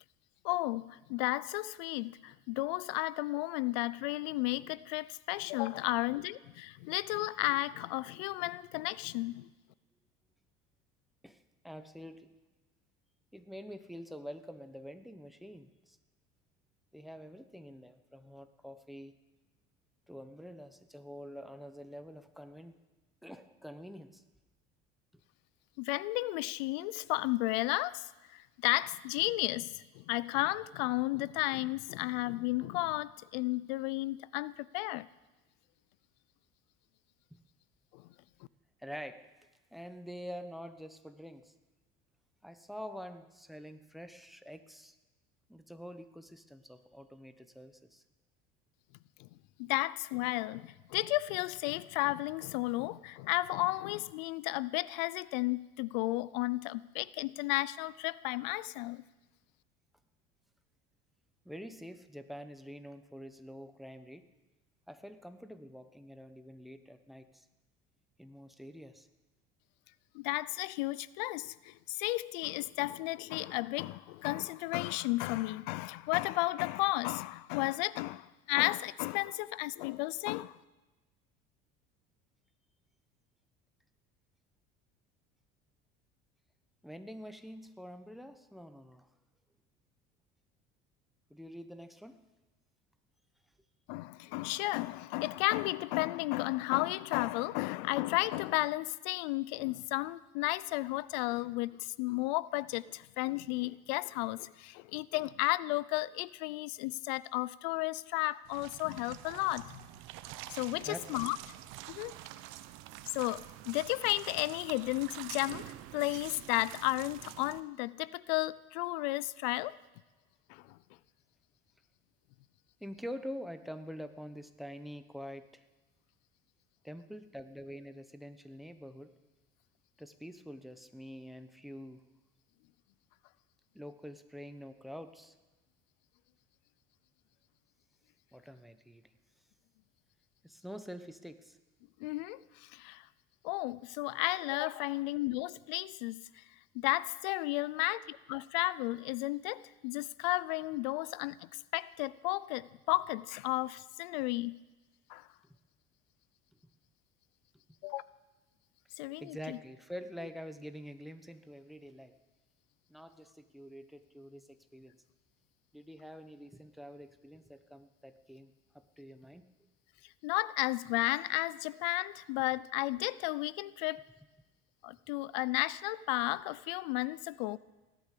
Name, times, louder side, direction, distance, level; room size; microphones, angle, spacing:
voice 1, 0.4-9.5 25.8-35.1 37.9-38.0 49.2-49.3 49.6-59.0 70.1-80.6 93.9-109.8 110.5-111.4 111.9-112.1 113.1-115.6 115.9-119.8 120.5-120.8 142.0-143.1 143.4-146.4 146.7-154.6 155.1-155.3 157.8-158.0 159.0-159.6 170.2-174.0 174.8-177.6, left 20 dB, 90° left, 0.5 m, -33 dB
voice 2, 11.2-12.3 13.3-16.0 16.9-19.1 20.1-22.8 23.2-24.2 37.3-37.4 38.8-39.3 39.7-41.5 42.4-45.0 45.5-48.0 61.4-64.3 64.9-67.5 68.2-69.1 86.8-89.1 91.3-92.2 110.8-111.0 122.8-125.6 126.8-129.1 130.0-132.0 133.7-135.3 138.3-139.1 140.4-141.6 159.2-162.1 162.9-165.0 165.7-168.5 169.0-169.5, equal, ahead, 1.1 m, -46 dB
sound 1, 108.4-117.6, right 14 dB, 70° right, 0.9 m, -47 dB
17.0 x 12.0 x 6.7 m
cardioid pair, 125°, 21 cm